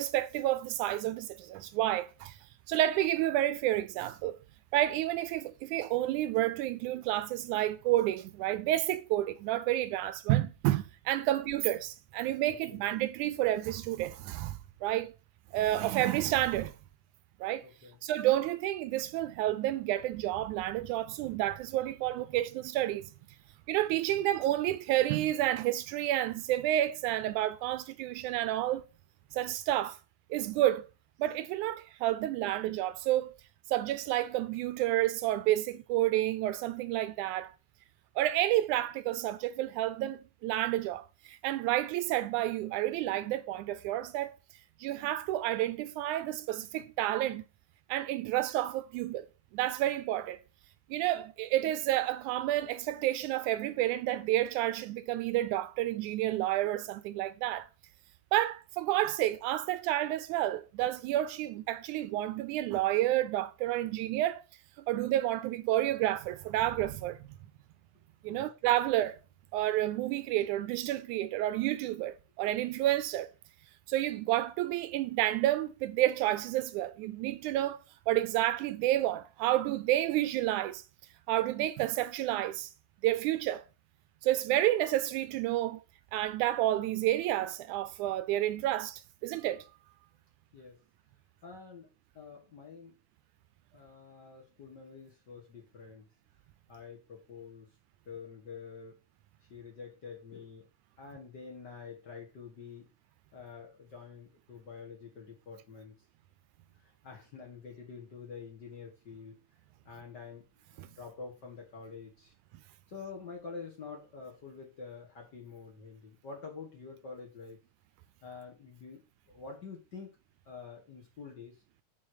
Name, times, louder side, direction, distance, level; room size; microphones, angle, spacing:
voice 1, 0.0-2.4 2.7-4.4 4.7-15.1 15.5-16.7 17.4-17.7 18.0-23.1 23.7-28.9 29.3-30.0 30.3-30.9 31.2-33.3 33.7-37.5 38.2-44.3 44.8-47.4 47.9-49.3 49.5-50.4 50.9-57.7 58.3-64.4 64.8-67.2 68.2-69.2 69.5-73.3 73.9-77.8 78.1-80.8 81.3-82.7 83.0-83.6 84.2-85.8 86.1-89.7 110.8-110.9, right 14 dB, 80° right, 1.9 m, -30 dB
voice 2, 12.5-12.8 17.6-18.0 68.2-68.6 90.5-90.8 91.4-91.9 92.1-93.0 93.7-96.1 96.7-97.7 98.0-99.0 99.5-100.7 101.0-102.9 103.3-105.9 106.8-109.4 109.8-110.4 110.7-112.3 112.9-117.6 118.2-120.1 120.4-121.6, left 5 dB, 45° left, 1.5 m, -47 dB
6.0 x 5.4 x 6.3 m
omnidirectional pair, 3.6 m